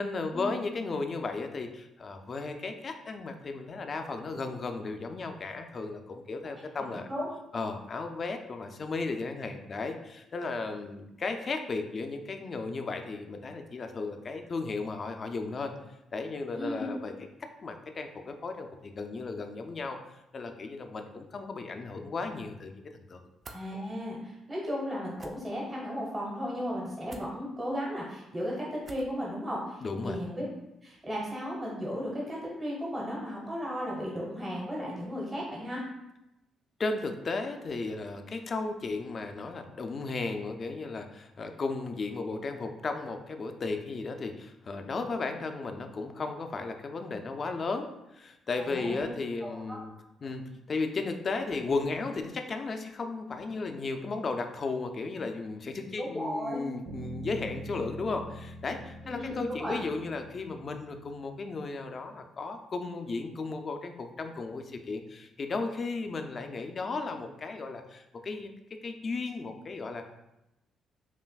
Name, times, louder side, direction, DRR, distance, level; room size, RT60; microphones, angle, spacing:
voice 1, 0.0-7.1 7.5-15.7 16.1-17.1 17.6-20.0 20.3-23.2 29.8-30.2 36.8-49.9 50.2-68.5 68.8-70.1, left 3 dB, 40° left, 5 dB, 0.4 m, -35 dB
voice 2, 16.6-16.9 23.5-30.4 30.8-35.8 48.6-49.0 49.4-49.8 55.9-56.6 59.0-59.8, equal, 20° right, -4 dB, 1.0 m, -35 dB
sound 1, 23.4-23.6 25.1-25.3 27.1-27.3 28.8-29.2, right 2 dB, 35° right, 0.4 m, -47 dB
Bass guitar, 56.9-61.2, right 1 dB, 70° right, 0.7 m, -43 dB
5.5 x 2.5 x 2.3 m, 0.91 s
cardioid pair, 90°, 0 cm